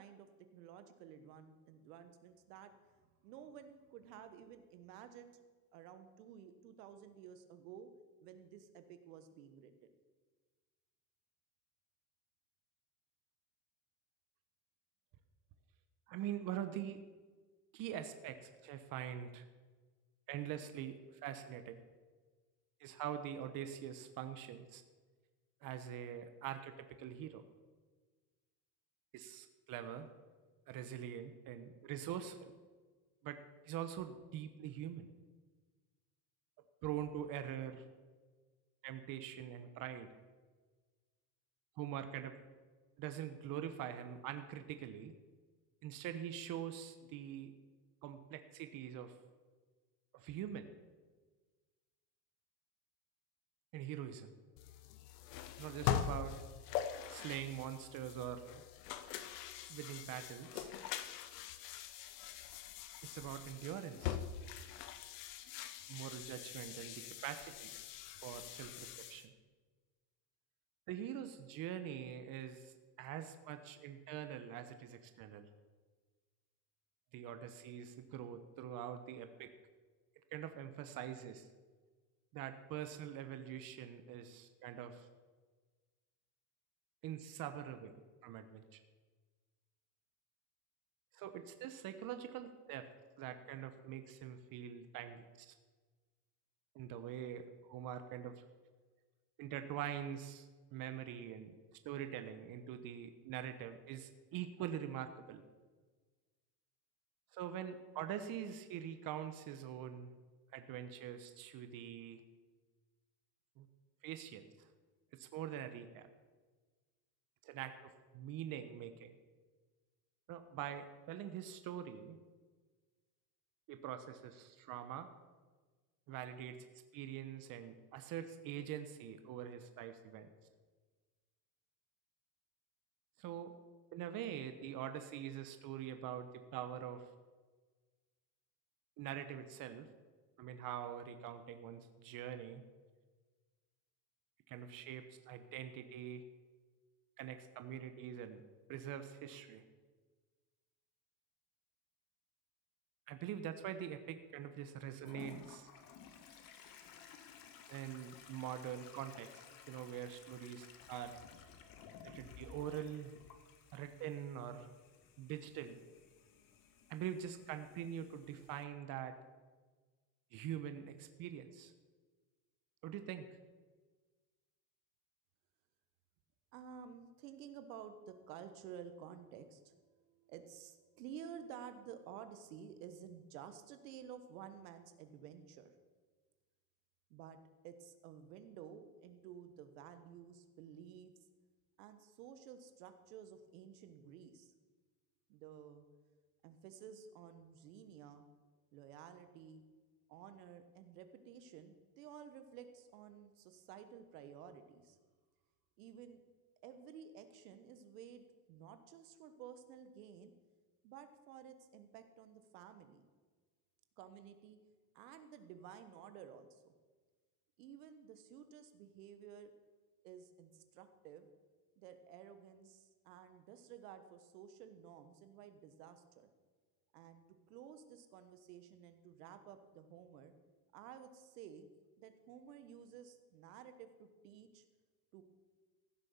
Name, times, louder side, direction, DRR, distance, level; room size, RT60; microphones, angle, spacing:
voice 1, 0.0-5.4 5.7-7.9 8.2-9.9 176.5-185.7 187.1-187.4 187.6-191.1 191.8-194.5 195.3-195.8 196.4-198.2 198.7-199.6 200.1-205.0 205.8-206.2 206.6-210.3 210.8-213.0 214.0-214.6 214.9-216.7 217.6-219.5 220.0-221.3 221.8-226.3 226.9-230.3 230.7-231.7 232.0-234.6 235.1-235.2, right 9 dB, 80° right, 9 dB, 1.4 m, -53 dB
voice 2, 16.1-17.0 17.7-19.4 20.3-21.8 22.8-24.8 25.6-27.4 29.1-30.1 30.7-32.5 33.2-33.4 33.6-35.1 36.8-37.8 38.8-40.2 41.8-42.4 43.0-45.1 45.8-47.5 48.0-49.1 50.1-50.7 53.7-54.3 55.6-56.4 57.1-58.6 59.7-60.7 63.1-64.2 65.9-67.7 68.2-69.3 70.9-75.5 77.1-79.5 80.3-81.5 82.3-85.1 87.0-88.8 91.1-92.9 93.2-95.5 96.7-98.4 99.4-101.5 101.8-105.4 107.3-110.1 110.5-112.2 113.6-113.7 114.0-114.7 115.1-116.1 117.4-119.2 120.3-122.2 123.7-125.1 126.1-126.6 126.9-130.3 133.2-133.5 133.9-137.1 139.0-139.9 140.4-142.6 144.5-146.2 147.2-148.4 148.7-149.6 153.1-155.7 157.7-161.1 162.0-163.1 163.7-164.7 165.2-165.8 166.9-169.2 170.3-171.7 172.8-173.3, right 10 dB, 45° right, 9 dB, 1.0 m, -44 dB
sound 1, 54.6-69.3, left 9 dB, 90° left, 1.1 m, -43 dB
Toilet flush, 155.0-168.6, left 7 dB, 45° left, 1.5 m, -57 dB
15.5 x 6.3 x 7.1 m, 1.3 s
supercardioid pair, 120°, 46 cm